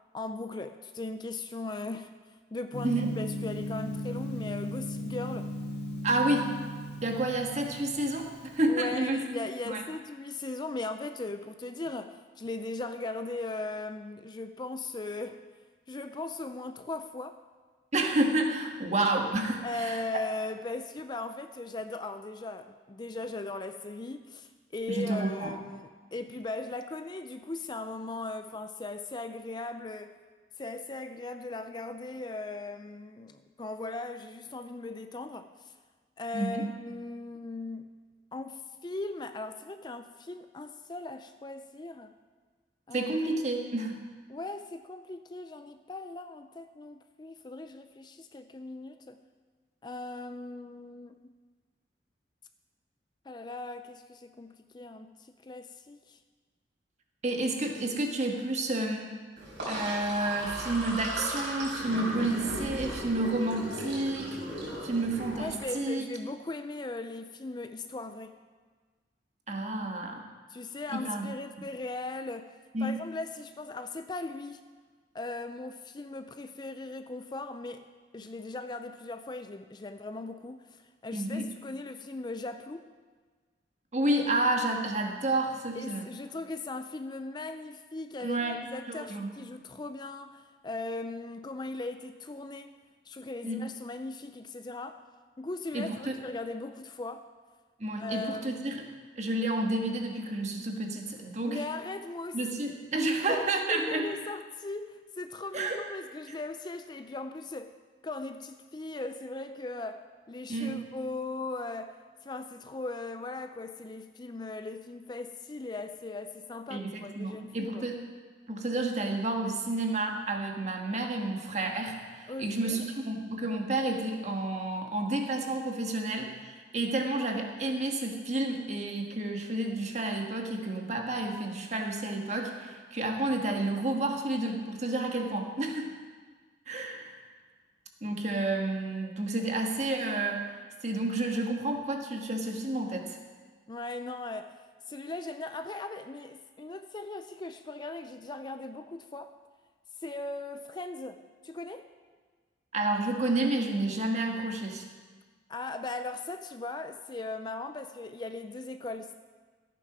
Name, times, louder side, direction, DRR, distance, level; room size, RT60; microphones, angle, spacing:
voice 1, 0.1-5.5 8.7-15.4 15.9-17.4 19.6-30.1 30.6-35.7 36.2-38.0 38.3-42.1 42.9-43.1 44.3-49.2 49.8-51.2 53.3-56.2 65.4-68.4 70.5-72.6 72.8-74.6 75.1-77.8 78.1-82.9 85.7-92.7 93.1-95.0 95.4-97.3 98.0-98.7 101.5-102.6 103.3-107.8 108.0-117.9 122.3-122.8 143.7-144.6 144.9-149.3 150.0-151.9 155.5-159.2, left 2 dB, 25° left, 9 dB, 0.4 m, -38 dB
Gong, 2.7-8.6, equal, 70° left, 2.5 m, -37 dB
voice 2, 6.0-6.5 7.0-9.2 9.6-9.8 17.9-20.0 24.9-25.5 36.3-36.6 42.9-44.0 57.2-59.2 59.7-64.4 64.8-66.0 69.5-70.2 70.9-71.2 71.6-71.7 72.7-72.9 81.1-81.5 83.9-86.1 88.2-88.5 88.9-89.4 93.4-93.6 95.7-96.2 97.8-98.8 99.2-101.6 102.3-104.1 105.5-105.8 110.5-110.7 116.7-118.0 118.5-135.9 136.7-137.1 138.0-140.5 140.8-143.2 152.7-154.8, right 2 dB, 40° right, 2 dB, 1.5 m, -30 dB
Sink (filling or washing), 59.4-65.6, right 1 dB, 85° right, 4.9 m, -36 dB
14.0 x 9.1 x 6.0 m, 1.5 s
head